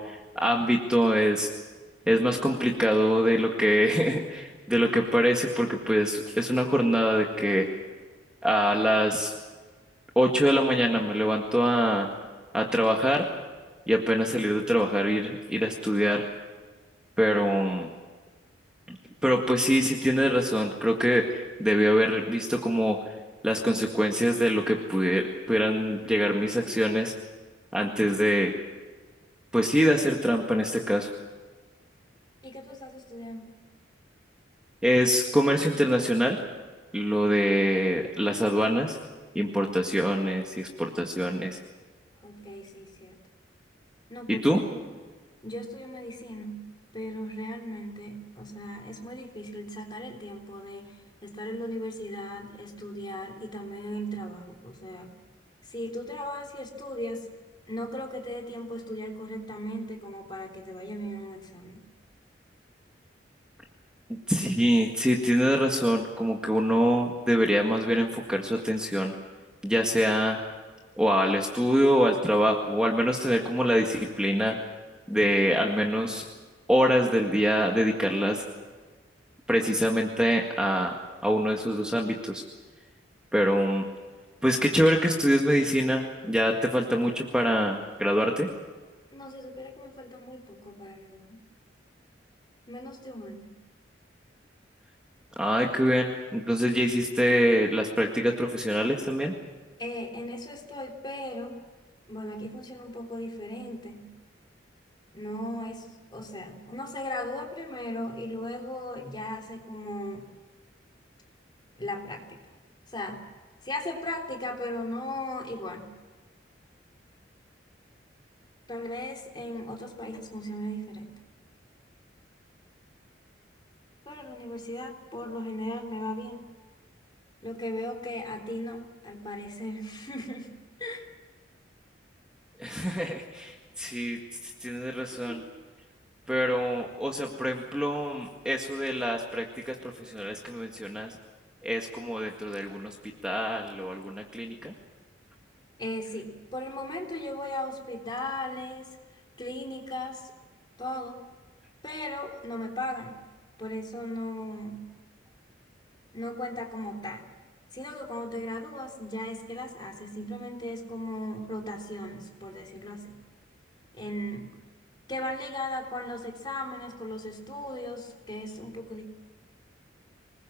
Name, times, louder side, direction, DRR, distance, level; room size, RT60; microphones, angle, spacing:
voice 1, 0.0-1.5 2.1-7.8 8.4-9.3 10.2-12.1 12.5-13.3 13.9-16.3 17.2-17.9 18.9-19.0 19.2-23.2 23.4-27.1 27.7-28.5 29.5-31.1 34.8-36.4 36.9-39.0 39.4-41.6 44.3-44.6 64.1-69.2 69.6-70.4 71.0-74.6 75.1-76.2 76.7-78.4 79.5-81.0 81.2-82.4 83.3-83.9 84.4-88.5 95.4-99.3 132.6-135.4 136.3-141.2 141.6-143.0 143.2-144.7, equal, 5° right, 1 dB, 1.9 m, -25 dB
voice 2, 32.4-33.5 42.2-43.2 44.1-44.9 45.4-46.7 46.9-55.2 55.7-57.3 57.7-61.8 89.1-91.4 92.7-93.6 99.8-101.6 102.1-104.1 105.1-105.9 106.1-110.3 111.8-112.4 112.9-113.2 113.6-115.9 118.7-121.1 124.1-126.5 127.4-131.1 135.1-135.6 145.8-148.9 149.4-150.2 150.8-151.2 151.8-153.2 153.6-154.9 156.1-157.3 157.7-163.2 163.9-164.6 165.1-169.0, left 1 dB, 25° left, 3 dB, 3.5 m, -37 dB
25.5 x 21.0 x 7.5 m, 1.4 s
head